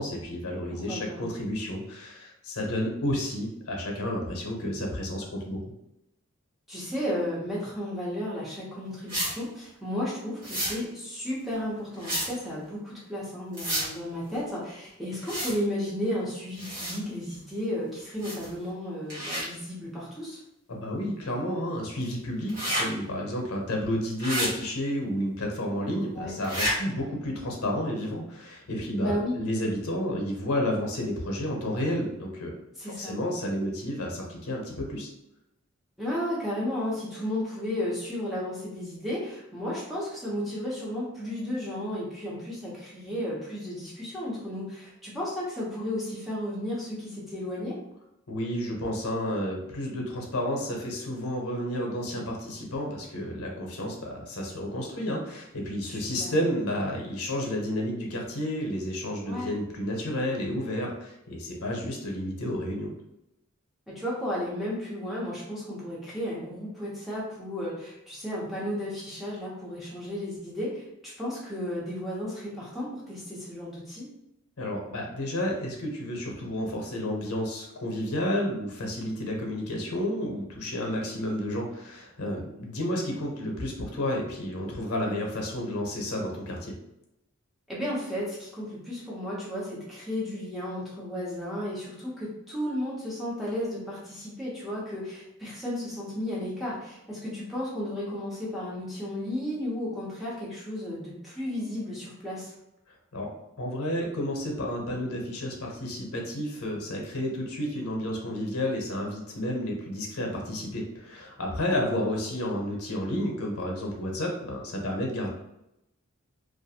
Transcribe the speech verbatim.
et puis valoriser chaque contribution. Ça donne aussi à chacun l'impression que sa présence compte beaucoup. Tu sais, heu, mettre en valeur là chaque contribution, moi je trouve que c'est super important. En tout cas, ça a beaucoup de place, hein, dans dans ma tête. Et est-ce qu'on pourrait imaginer un suivi public des idées, heu, qui serait notablement, heu, bah, visible par tous? Ah bah oui, clairement, hein, un suivi public, comme par exemple un tableau d'idées affiché ou une plateforme en ligne, bah, Ouais. ça rend tout beaucoup plus transparent et vivant. Et puis bah, Bah oui, les habitants, ils voient l'avancée des projets en temps réel, donc euh, c'est ça. forcément, ça les motive à s'impliquer un petit peu plus. Ah ouais, carrément, hein, si tout le monde pouvait, heu, suivre l'avancée des idées, moi je pense que ça motiverait sûrement plus de gens et puis en plus ça créerait, heu, plus de discussions entre nous. Tu penses pas que ça pourrait aussi faire revenir ceux qui s'étaient éloignés? Oui, je pense, hein, heu, plus de transparence, ça fait souvent revenir d'anciens participants parce que la confiance, bah, ça se reconstruit, hein. Et puis ce Super. système, bah, il change la dynamique du quartier, les échanges Ouais. deviennent plus naturels et ouverts et c'est pas juste limité aux réunions. Mais tu vois, pour aller même plus loin, moi je pense qu'on pourrait créer un groupe WhatsApp ou, heu, tu sais, un panneau d'affichage là pour échanger les idées. Tu penses que des voisins seraient partants pour tester ce genre d'outils? Alors, bah, déjà, est-ce que tu veux surtout renforcer l'ambiance conviviale ou faciliter la communication ou toucher un maximum de gens? Heu, dis-moi ce qui compte le plus pour toi et puis on trouvera la meilleure façon de lancer ça dans ton quartier. Eh bien, en fait, ce qui compte le plus pour moi, tu vois, c'est de créer du lien entre voisins et surtout que tout le monde se sente à l'aise de participer, tu vois, que personne se sente mis à l'écart. Est-ce que tu penses qu'on devrait commencer par un outil en ligne ou au contraire quelque chose de plus visible sur place? Alors, en vrai, commencer par un panneau d'affichage participatif, heu, ça crée tout de suite une ambiance conviviale et ça invite même les plus discrets à participer. Après, avoir D'accord. aussi un outil en ligne, comme par exemple WhatsApp, ben, ça permet de garder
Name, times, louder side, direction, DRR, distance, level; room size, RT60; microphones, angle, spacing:
voice 1, 0.0-5.6 20.7-32.5 32.8-35.1 48.3-62.9 74.6-86.7 103.1-103.3 103.6-115.3, left 1 dB, 85° left, 0 dB, 0.7 m, -31 dB
voice 2, 0.7-1.2 6.7-20.4 26.2-26.3 29.0-29.4 32.8-33.2 36.0-47.8 55.9-56.3 59.2-59.5 63.9-74.1 85.0-85.2 87.7-102.5 111.7-112.1, left 1 dB, ahead, -7 dB, 0.7 m, -33 dB
sound 1, 9.1-9.3 10.4-10.7 12.0-12.3 13.5-13.9 15.2-15.5 16.6-17.0 18.2-18.5 19.1-19.4 22.5-22.8 24.2-24.5 26.4-26.7, equal, 40° right, 1.2 m, -30 dB
2.4 x 2.2 x 2.7 m, 0.86 s
head